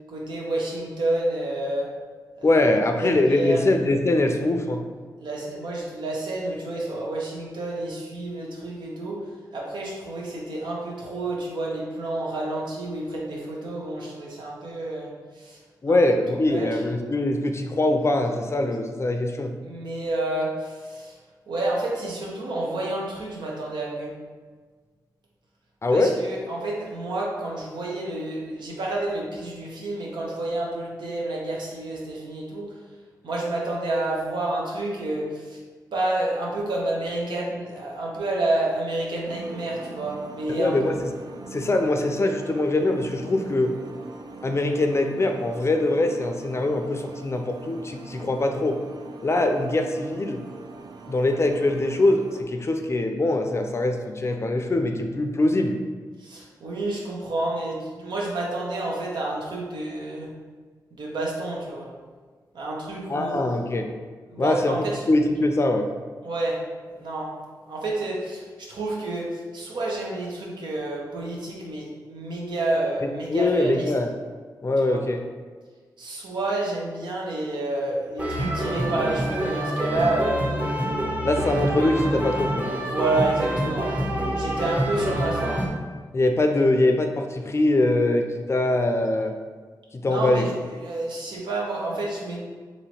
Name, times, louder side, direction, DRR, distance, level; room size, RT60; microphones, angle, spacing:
voice 1, 0.1-1.9 2.4-2.7 3.0-3.6 5.2-9.3 9.5-15.6 15.9-16.0 16.4-16.8 19.6-21.2 21.5-24.1 25.9-32.8 33.2-35.6 35.9-40.7 56.2-60.3 60.9-61.9 62.5-63.5 64.3-65.0 66.2-66.6 66.9-67.3 67.6-73.9 74.8-75.0 76.0-80.4 82.8-84.0 84.3-85.6 90.0-92.4, right 2 dB, 80° right, -2 dB, 0.8 m, -29 dB
voice 2, 2.4-4.8 15.8-19.5 25.8-26.1 40.6-41.0 41.5-43.7 44.4-48.8 49.2-50.4 51.1-55.8 63.1-64.0 64.4-65.9 73.3-74.1 74.6-75.2 81.2-82.8 86.1-89.3 89.9-90.4, left 2 dB, 35° left, 5 dB, 0.4 m, -23 dB
sound 1, 39.3-52.4, right 3 dB, 60° right, 0.4 m, -42 dB
sound 2, 78.2-85.7, right 1 dB, 20° right, 0.8 m, -27 dB
3.0 x 2.9 x 4.2 m, 1.5 s
cardioid pair, 65°, 8 cm